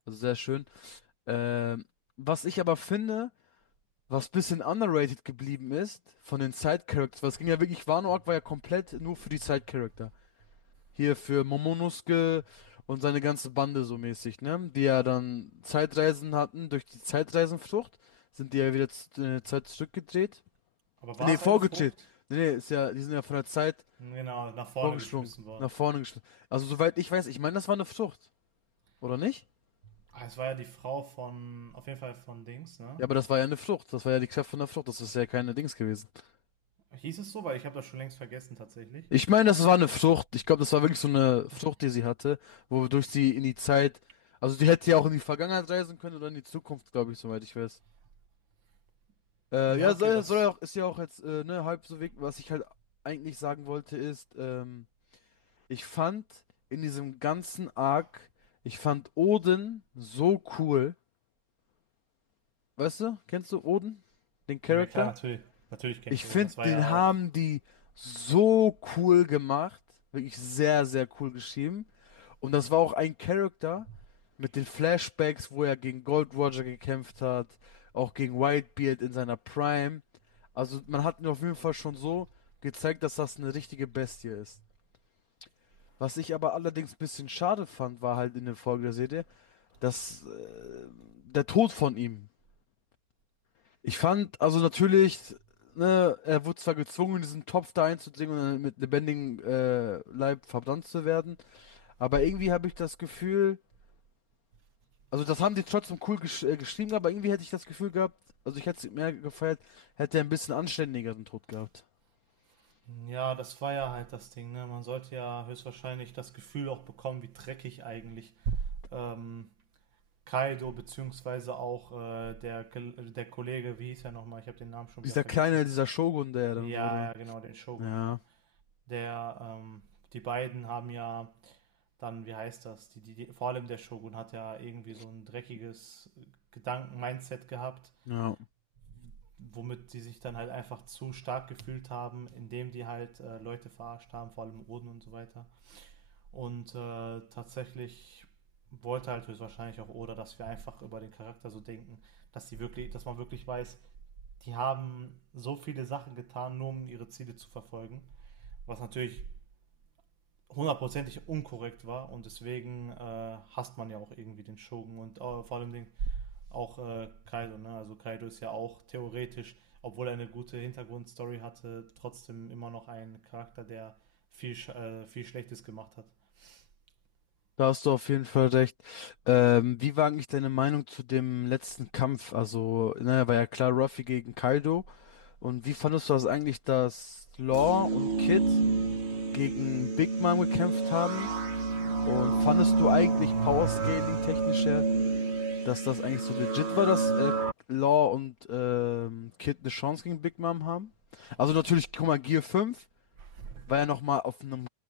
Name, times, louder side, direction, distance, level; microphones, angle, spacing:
voice 1, 0.1-1.0 1.3-1.8 2.2-3.3 4.1-6.0 6.2-10.1 11.0-20.3 21.2-21.9 22.3-23.7 24.8-25.3 25.6-28.2 29.0-29.4 33.0-36.0 39.1-43.9 44.4-47.8 49.5-52.7 53.0-54.8 55.7-56.4 56.7-58.3 58.7-60.9 62.8-64.0 64.5-65.1 66.1-67.6 68.0-69.8 70.1-73.9 74.4-80.0 80.6-82.3 82.6-84.6 86.0-89.2 89.8-90.9 91.3-92.2 93.8-95.4 95.8-103.6 105.1-108.1 108.5-111.7 125.0-127.1 127.8-128.2 138.1-138.4 177.6-188.6 189.3-191.3 192.1-195.2 195.6-197.3 197.7-202.8 203.7-204.7, left 11 dB, 75° left, 0.8 m, -29 dB
voice 2, 21.0-21.9 24.0-25.7 30.1-33.0 36.9-39.1 41.5-41.6 49.7-50.5 64.7-65.4 65.7-67.1 73.9-74.0 112.9-119.5 120.3-125.4 126.5-128.2 128.9-129.8 130.1-131.6 132.0-136.3 136.5-137.9 138.9-139.1 139.4-145.9 146.3-148.3 148.7-152.0 152.3-153.8 154.4-158.1 158.7-159.3 160.5-174.0 174.3-176.1 176.4-176.6 201.2-201.3 203.2-203.7, right 7 dB, 70° right, 2.3 m, -39 dB
sound 1, 187.5-197.5, right 4 dB, 35° right, 1.5 m, -28 dB
omnidirectional pair, 2.2 m